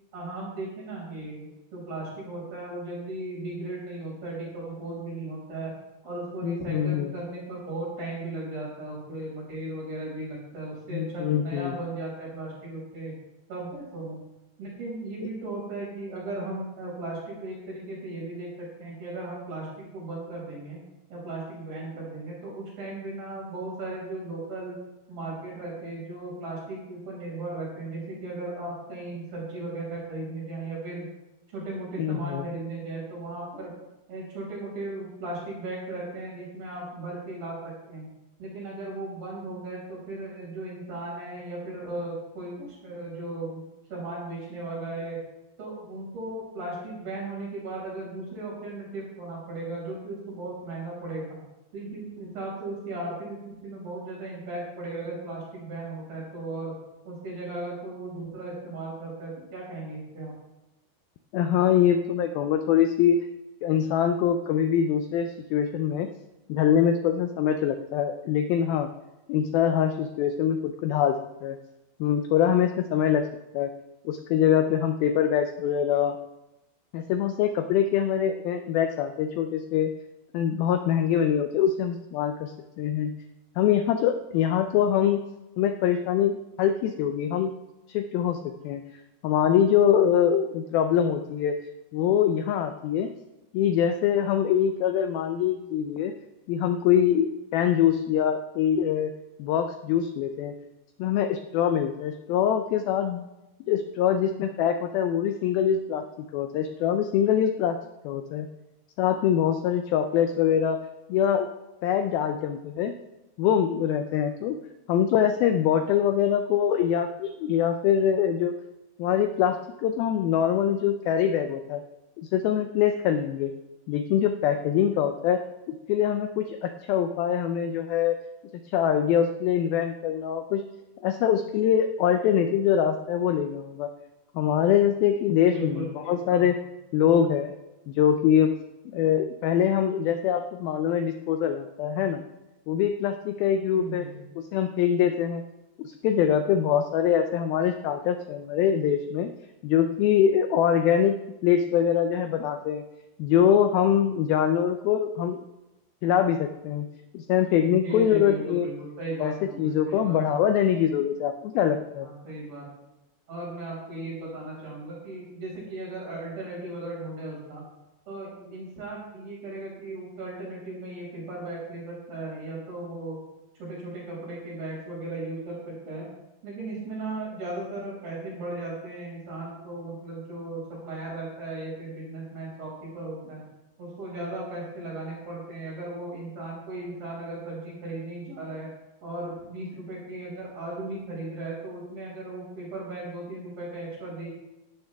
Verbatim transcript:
हम देखें ना कि जो प्लास्टिक होता है वो जल्दी डिग्रेड नहीं होता है, डिकम्पोज भी नहीं होता है, और उसको हम्म रिसाइकल हम्म करने पर बहुत टाइम भी लग जाता है, उसके मटेरियल वगैरह भी लगता है, उससे हम्म अच्छा तो हम्म नया हम्म बन जाता है प्लास्टिक उसके कम पैसों में। लेकिन ये भी तो होता है कि अगर हम प्लास्टिक को एक तरीके से ये भी देख सकते हैं कि अगर हम प्लास्टिक को बंद कर देंगे या प्लास्टिक बैन कर देंगे, तो उस टाइम पे ना बहुत सारे जो लोकल मार्केट रहते हैं जो प्लास्टिक के ऊपर निर्भर रहते हैं, जैसे कि अगर आप कहीं सब्जी वगैरह खरीदने जाएं या फिर छोटे मोटे हम्म सामान हम्म खरीदने जाएं, तो वहाँ पर छोटे मोटे प्लास्टिक बैग रहते हैं जिसमें आप भर के ला सकते हैं। लेकिन अगर वो बंद हो गए तो फिर जो इंसान है या फिर अ, कोई कुछ अ, जो सामान बेचने वाला है, तो उनको प्लास्टिक बैन होने के बाद अगर दूसरे ऑल्टरनेटिव होना पड़ेगा जो कि उसको बहुत महंगा पड़ेगा, तो इस हिसाब से उसकी आर्थिक स्थिति में बहुत ज्यादा इम्पैक्ट पड़ेगा अगर प्लास्टिक बैन होता है तो। और उसके जगह अगर कोई वो दूसरा इस्तेमाल करता है, तो क्या कहेंगे इस पे आप? हाँ, ये तो मैं कहूँगा थोड़ी सी इंसान को कभी भी दूसरे सिचुएशन में ढलने में थोड़ा सा समय तो लगता है, लेकिन हाँ, इंसान हर सिचुएशन में खुद को ढाल सकता है। हम्म, थोड़ा हमें इसमें समय लग सकता है। उसकी जगह पे हम पेपर बैग्स वगैरह, ऐसे बहुत से कपड़े के हमारे बैग्स आते हैं छोटे से, बहुत महंगे भी नहीं होते, उससे हम इस्तेमाल कर सकते हैं। हम यहाँ तो यहाँ तो हम हमें परेशानी हल्की सी होगी, हम शिफ्ट हो सकते हैं। हमारी जो प्रॉब्लम होती है वो यहाँ आती है कि जैसे हम एक, अगर मान लीजिए कि हम कोई कैन जूस या कोई बॉक्स जूस लेते हैं, उसमें हमें स्ट्रॉ मिलता है। स्ट्रॉ के साथ जो स्ट्रॉ जिसमें पैक होता है वो भी सिंगल यूज प्लास्टिक का होता है, स्ट्रॉ भी सिंगल यूज प्लास्टिक का होता है। साथ में बहुत सारे चॉकलेट्स वगैरह या पैक्ड आइटम जो है वो रहते हैं। तो हम तो ऐसे बॉटल वगैरह को या या फिर जो हमारी प्लास्टिक को, तो हम नॉर्मल जो कैरी बैग होता है उसे तो हम रिप्लेस कर लेंगे, लेकिन जो पैकेजिंग का होता है उसके लिए हमें कुछ अच्छा उपाय, हमें जो है कुछ अच्छा आइडिया उसके लिए इन्वेंट करना हो, कुछ ऐसा उसके लिए ऑल्टरनेटिव जो रास्ता है वो लेना होगा। हमारे जैसे कि देश बिल्कुल में बहुत सारे लोग हैं जो कि अ, पहले हम, जैसे आपको मालूम है डिस्पोजल आता है ना, वो भी एक प्लास्टिक का एक रूप है, बिल्कुल उसे हम फेंक देते हैं। उसके जगह पे बहुत सारे ऐसे हमारे स्टार्टअप्स हैं हमारे देश में जो कि ऑर्गेनिक प्लेट्स वगैरह जो है बनाते हैं, जो हम जानवरों को हम खिला भी सकते हैं, उसे हम फेंकने की जी कोई जी, जरूरत बिल्कुल नहीं बिल्कुल सही है। बात ऐसे बोली, चीजों को सही हम बात बढ़ावा बोली। देने की जरूरत है। आपको क्या लगता है? हाँ सही बात। और मैं आपको ये बताना चाहूंगा कि जैसे कि अगर अल्टरनेटिव अगर ढूंढे उसका, तो इंसान ये करेगा कि उसका अल्टरनेटिव में ये पेपर बैग्स ले सकता है, या तो वो छोटे छोटे कपड़े के बैग्स वगैरह यूज कर सकता है। लेकिन इसमें ना ज्यादातर पैसे बढ़ जाते हैं इंसान को, मतलब जो सप्लायर रहता है या फिर बिजनेसमैन शॉपकीपर होता है, उसको ज्यादा पैसे लगाने पड़ते हैं। अगर वो इंसान, कोई इंसान अगर सब्जी खरीदने ही जा रहा है और बीस रुपए के अगर आलू भी खरीद रहा है, तो उसमें अगर वो पेपर बैग दो तीन रुपए का एक्स्ट्रा दे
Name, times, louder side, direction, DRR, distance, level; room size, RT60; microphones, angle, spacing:
voice 1, 0.1-5.7 6.0-13.1 13.5-14.2 14.6-20.8 21.1-24.7 25.1-31.1 31.5-33.7 34.1-38.1 38.4-43.6 43.9-45.2 45.6-51.3 51.7-56.7 57.1-60.3 135.4-136.4 143.7-144.2 157.7-160.2 162.0-162.7 163.3-167.6 168.1-173.2 173.6-176.1 176.4-183.4 183.8-188.7 189.0-194.3, right 2 dB, 60° right, -5 dB, 7.5 m, -36 dB
voice 2, 6.4-7.1 10.9-11.8 32.0-32.4 61.3-63.2 63.6-66.1 66.5-68.9 69.3-71.2 71.4-71.6 72.0-73.3 73.5-73.7 74.1-76.2 76.9-79.9 80.3-83.1 83.6-85.2 85.6-87.5 87.9-88.8 89.2-91.6 91.9-93.1 93.5-96.1 96.5-99.1 99.4-100.5 101.0-103.2 103.7-107.8 108.0-108.5 109.0-110.8 111.1-111.5 111.8-112.9 113.4-114.6 114.9-118.5 119.0-121.8 122.2-123.5 123.9-125.4 125.9-128.2 128.7-130.6 131.0-133.9 134.4-136.6 136.9-137.5 137.9-138.5 138.9-142.2 142.7-144.1 144.4-145.4 145.8-149.3 149.6-151.2 151.4-152.8 153.2-155.4 156.0-156.9 157.1-158.7 159.2-162.1, left 9 dB, 80° left, 7 dB, 2.2 m, -24 dB
17.5 x 12.0 x 3.5 m, 0.99 s
omnidirectional pair, 4.9 m